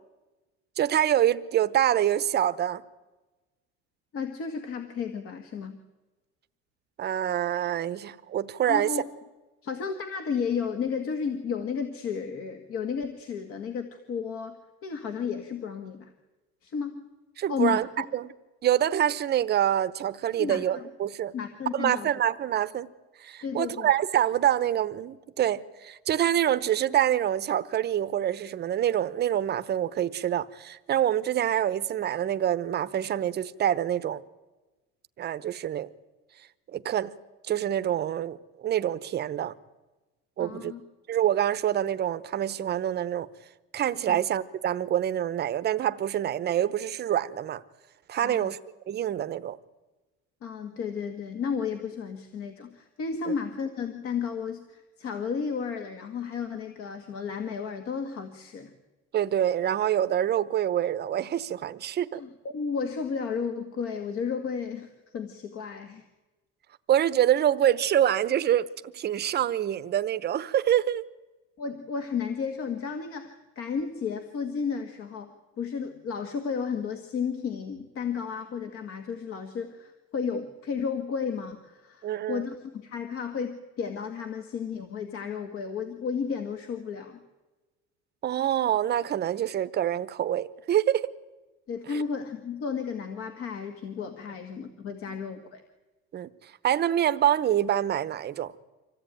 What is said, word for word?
就它有一有大的有小的，啊，就是 cupcake 吧，是吗？嗯、呀，我突然想，哦，好像大的也有那个，就是有那个纸，有那个纸的那个托，那个好像也是 brownie 吧？是吗？哦，是不让，马有的它是那个巧克力的，有的是马粪，不是。马粪哦，马粪，就是马粪。马粪，马粪。我突然对对对，想不到那个，嗯对，就它那种只是带那种巧克力或者是什么的那种那种马粪，我可以吃到。但是我们之前还有一次买了那个马粪，上面就是带的那种，啊、就是那可就是那种那种甜的，我不知，啊，就是我刚刚说的那种，他们喜欢弄的那种，看起来像是咱们国内那种奶油，但是它不是奶奶油，不是是软的嘛，它那种是啊。硬的那种。嗯，对对对，那我也不喜欢吃那种。但是像马芬的蛋糕，我巧克力味儿的，然后还有那个什么蓝莓味儿都好吃。对对，然后有的肉桂味儿的我也喜欢吃。我受不了肉桂，我觉得肉桂很奇怪。我是觉得肉桂吃完就是挺上瘾的那种。我我很难接受。你知道那个感恩节附近的时候，不是老是会有很多新品蛋糕啊，或者干嘛，就是老是会有配肉桂吗？嗯嗯，我都很害怕会点到他们新品会加肉桂，我我一点都受不了。哦，那可能就是个人口味。对，他们会做那个南瓜派还是苹果派什么的，会加肉桂。嗯，哎，那面包你一般买哪一种？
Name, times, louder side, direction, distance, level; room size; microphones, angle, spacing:
voice 1, 0.8-2.8 7.0-8.9 17.4-17.9 18.1-18.3 18.6-21.3 21.7-22.9 23.2-34.2 35.2-35.9 36.7-37.1 37.4-39.5 40.4-40.7 41.1-43.3 43.7-47.6 48.1-48.6 48.9-49.6 53.3-53.4 59.1-62.2 66.9-68.6 68.9-71.0 82.0-82.5 88.2-91.1 91.9-92.0 95.1-95.2 96.1-96.3 96.6-98.5, right 11 dB, 35° right, 0.9 m, -26 dB
voice 2, 4.1-5.8 8.7-9.0 9.6-16.1 16.6-17.0 17.5-17.8 20.4-20.8 21.3-22.1 23.4-23.9 40.4-40.8 44.1-44.2 48.2-48.5 50.4-58.7 62.1-66.1 71.6-87.2 91.7-95.6, left 6 dB, 45° left, 1.9 m, -33 dB
25.5 x 16.5 x 9.2 m
cardioid pair, 145°, 30 cm